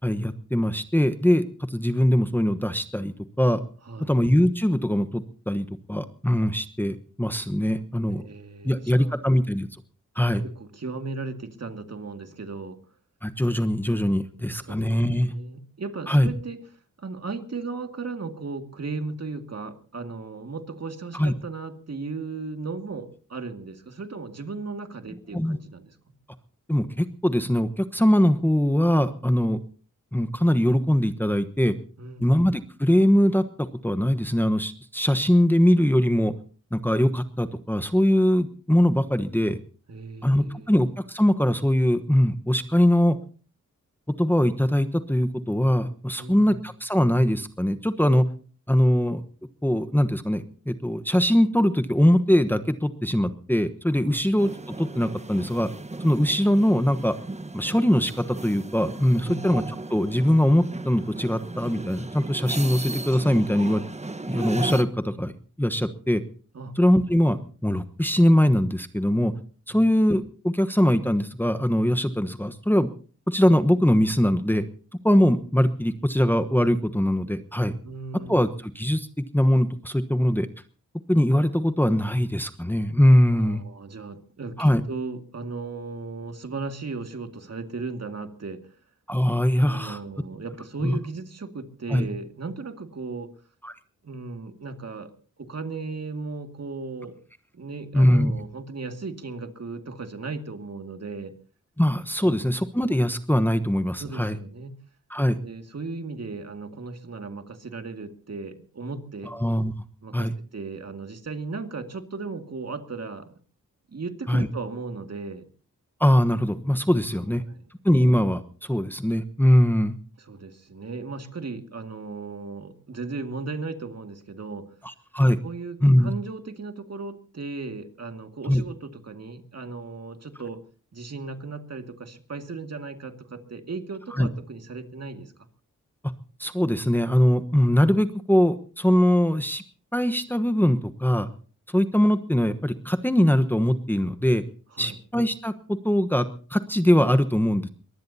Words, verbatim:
はい、やってまして、で、かつ自分でもそういうのを出したりとか、あとは、はい。ま、YouTube とかも撮ったりとか、うん、してますね。あの、ええ、ややりじゃあ、方みたいなやつを。はい。結構極められてきたんだと思うんですけど、あ、徐々に徐々にですかそうですね。ね。やっぱそはい。れって、あの、相手側からのこうクレームというか、あの、もっとこうして欲しはい。かったなっていうのもあるんですか？それとも自分の中でっていう感じなんですか？あ、でも結構ですね、お客様の方は、あの、うん、かなり喜んでいただいて、うん。今までクレームだったことはないですね。あの、し写真で見るよりも、なんか良かったとか、そういうものばかりで、へあの、特におえ。客様からそういう、うん、お叱りの言葉をいただいたということは、ま、うん。そんなにたくさんはないですかね。ちょっとあのあの、こう、なんていうんすかね、えっと、写真撮る時、表だけ撮ってしまって、それで後ろをちょっと撮ってなかったんですが、その後ろのなんか、ま、処理の仕方というか、うん、そういったのがちょっと自分が思ってたのと違ったみたいな、ちゃんと写真載せてくださいみたいに言わあの、おっしゃる方がいらっしゃって、あ、それはほんとに、まあ、もうろく、しちねんまえなんですけども、そういうお客様いたんですがあの、いらっしゃったんですが、それはこちらの僕のミスなので、そこはもうまるっきりこちらが悪いことなので、はい。うーあとは、ん。ちょ技術的なものとかそういったもので、特に言われたことはないですかね。うーん。ああ、じゃあ、あ、きっはい。と、あの、素晴らしいお仕事されてるんだなって、ああ、いや、あの、やっぱそういう技術職っはい。て、なんとなくこはい。う、うん、なんかお金もこう、ね、うーん。あの、ほんとに安い金額とかじゃないと思うので、まあ、そうですね、そこまで安くはないと思います。そうではい。すよね。なはい。ので、そういう意味で、あの、この人なら任せられるって思ってああ、は任い。せて、あの、実際になんかちょっとでもこうあったら、言ってくるはい。とは思うので、ああ、なるほど。ま、そうですよね。はい。特に今はそうですね。うーん。そうですね。ま、しっかり、あの、全然問題ないと思うんですけど、あ、はい。こういううん。感情的なところって、あの、こう、おはい。仕事とかに、あの、ちょっはい。と自信なくなったりとか、失敗するんじゃないかとかって、影響とかはい。は特にされてないですか？あ、そうですね。あの、うん、なるべくこう、その失敗した部分とか、そういったものっていうのはやっぱり糧になると思っているので、失はい。敗したことが価値ではあると思うんです。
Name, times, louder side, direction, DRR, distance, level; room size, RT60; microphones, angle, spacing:
voice 1, 0.0-3.6 4.0-8.3 8.6-9.7 10.1-10.4 13.2-15.3 16.1-16.3 21.1-21.3 25.3-25.6 26.7-29.6 30.1-31.7 32.2-33.4 33.8-36.3 36.7-39.6 40.2-43.2 44.2-48.2 48.7-49.2 49.6-54.5 54.8-55.7 56.0-57.1 57.5-59.6 59.9-63.8 64.3-65.3 65.6-66.2 66.8-69.3 69.7-72.9 73.3-74.6 75.0-77.7 78.3-79.1 79.3-80.5 81.1-83.6 84.6-84.8 89.1-90.0 90.8-91.0 91.9-92.1 93.6-93.7 97.9-98.3 101.8-104.4 105.1-105.4 109.3-109.7 110.1-110.3 114.3-114.5 116.0-117.4 117.8-119.9 124.8-125.4 125.8-126.1 128.5-128.6 134.2-134.3 136.4-139.6 139.9-141.3 141.7-144.4 144.8-147.7, equal, 5° left, 9 dB, 1.2 m, -22 dB
voice 2, 8.1-9.2 10.4-12.8 14.3-16.6 17.0-25.9 32.0-32.3 39.9-40.7 46.2-46.6 54.1-54.2 59.2-59.5 66.5-66.7 69.7-69.9 77.8-78.4 83.3-88.8 89.6-93.3 94.0-97.2 97.5-101.3 102.2-102.6 104.0-104.8 105.3-109.3 110.0-113.3 113.9-115.5 117.4-117.7 120.2-124.7 125.4-130.6 130.9-135.3 144.7-145.0, right 4 dB, 55° right, 6 dB, 2.2 m, -36 dB
sound 1, 54.4-64.8, right 2 dB, 20° right, 1.3 m, -36 dB
23.0 x 19.5 x 2.8 m, 0.40 s
cardioid pair, 65°, 31 cm